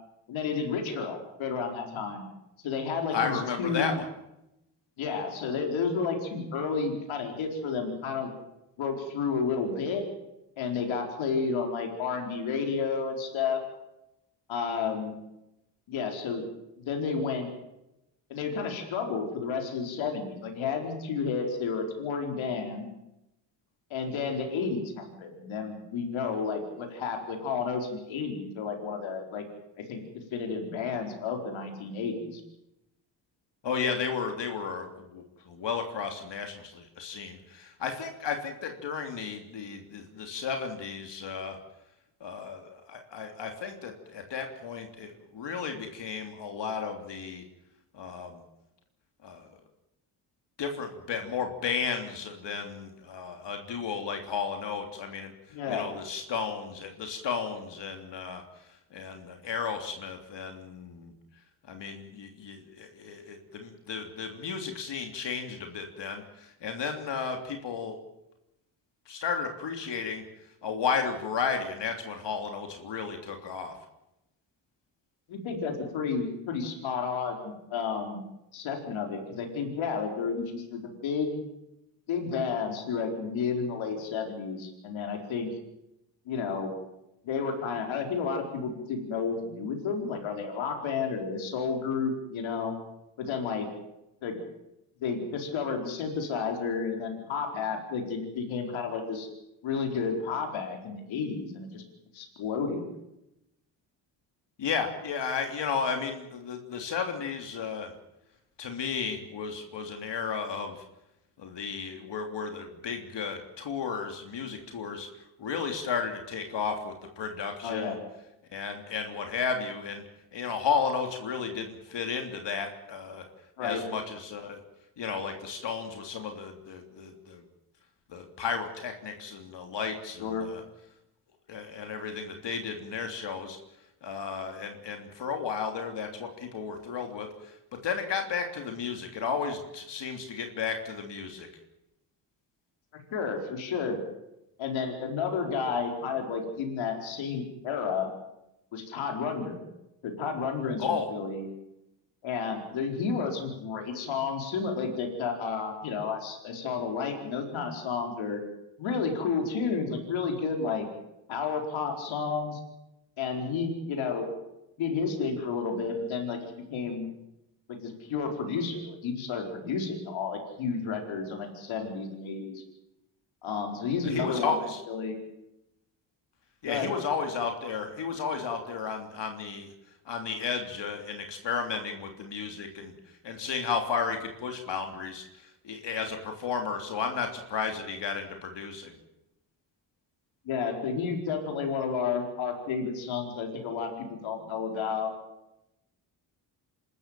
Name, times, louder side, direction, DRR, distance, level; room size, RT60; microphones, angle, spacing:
voice 1, 0.3-2.2 2.6-4.0 5.0-8.3 8.8-10.0 10.6-13.6 14.5-15.2 15.9-16.4 16.8-17.5 18.3-22.9 23.9-29.5 29.8-32.4 55.5-55.9 75.3-78.2 78.5-81.4 82.1-85.5 86.3-86.7 87.2-92.7 93.2-93.7 94.2-94.4 95.0-99.3 99.6-101.8 102.1-102.9 117.6-118.0 123.6-123.8 130.2-130.5 143.1-144.0 144.6-148.1 148.7-149.7 150.0-151.5 152.2-158.4 158.8-160.9 161.3-162.6 163.2-164.3 164.8-167.1 167.7-172.6 173.4-174.6 174.9-175.2 176.7-176.9 181.7-181.8 190.4-195.1, left 5 dB, 90° left, 4 dB, 4.6 m, -31 dB
voice 2, 3.1-3.9 33.6-41.6 42.2-47.4 47.9-48.4 49.2-49.5 50.6-55.3 55.7-58.4 58.9-61.1 61.7-68.0 69.1-70.2 70.6-73.7 104.6-107.9 108.6-110.8 111.4-115.1 115.4-118.0 118.5-120.0 120.3-123.2 123.6-124.6 125.0-127.4 128.1-130.6 131.5-133.6 134.0-137.5 137.8-141.5 150.8-151.1 174.0-174.8 176.6-179.7 180.0-182.9 183.2-188.9, left 6 dB, 65° left, 4 dB, 3.3 m, -33 dB
27.0 x 14.0 x 9.1 m, 0.88 s
cardioid pair, 95°, 46 cm